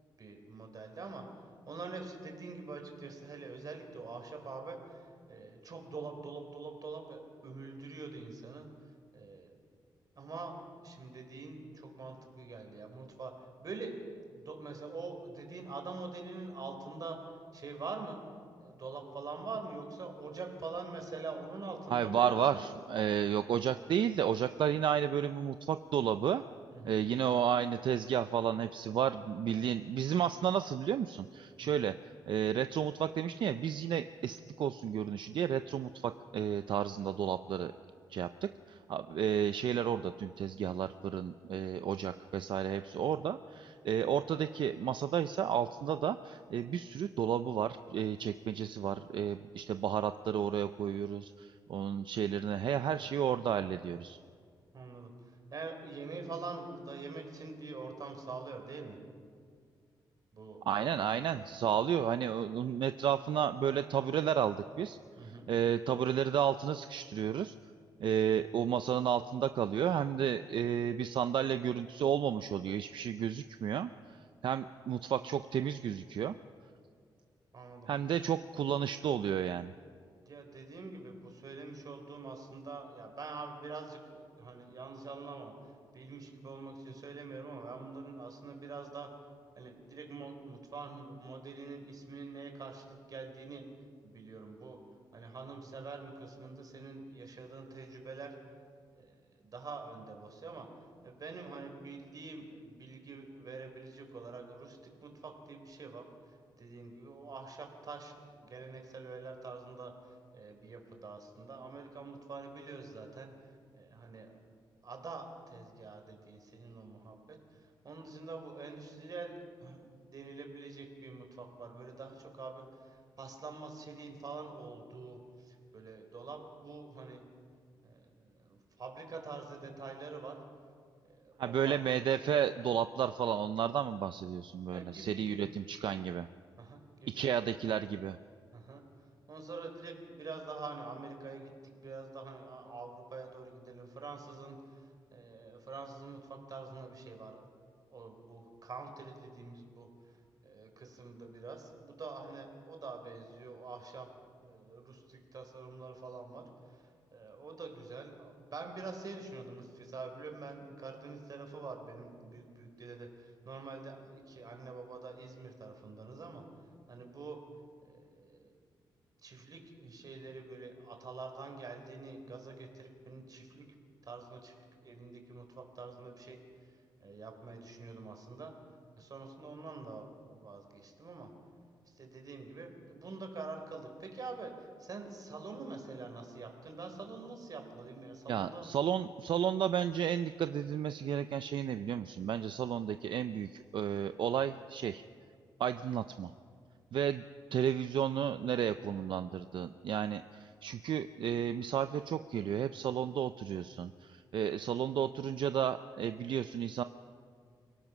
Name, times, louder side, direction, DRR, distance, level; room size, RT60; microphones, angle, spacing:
voice 1, 0.2-1.3 1.7-8.7 9.1-9.5 10.2-13.9 14.3-17.2 17.5-18.2 18.6-22.6 26.7-27.0 31.6-31.7 54.7-59.0 60.3-61.2 65.2-65.5 77.5-77.9 80.3-89.1 89.6-93.6 94.0-94.8 95.1-98.3 99.0-100.7 101.0-113.3 113.7-114.4 114.8-127.2 127.8-130.4 131.0-132.3 134.7-135.5 136.6-137.5 138.5-138.8 139.3-147.5 147.9-149.9 150.4-154.1 154.4-166.4 166.9-167.4 167.8-168.5 169.2-173.6 174.0-176.4 176.7-178.5 179.0-181.3 181.9-188.7 205.0-205.2, right 4 dB, 45° right, 4 dB, 3.8 m, -46 dB
voice 2, 21.9-26.4 26.8-31.9 32.3-37.7 38.1-54.2 60.7-65.0 65.5-67.5 68.0-73.9 74.4-76.4 77.9-79.7 131.4-136.3 137.1-138.2 188.3-195.0 195.6-196.3 196.9-197.2 197.5-206.8, right 9 dB, 70° right, 11 dB, 0.5 m, -32 dB
28.5 x 17.5 x 6.1 m, 2.1 s
cardioid pair, 115°, 9 cm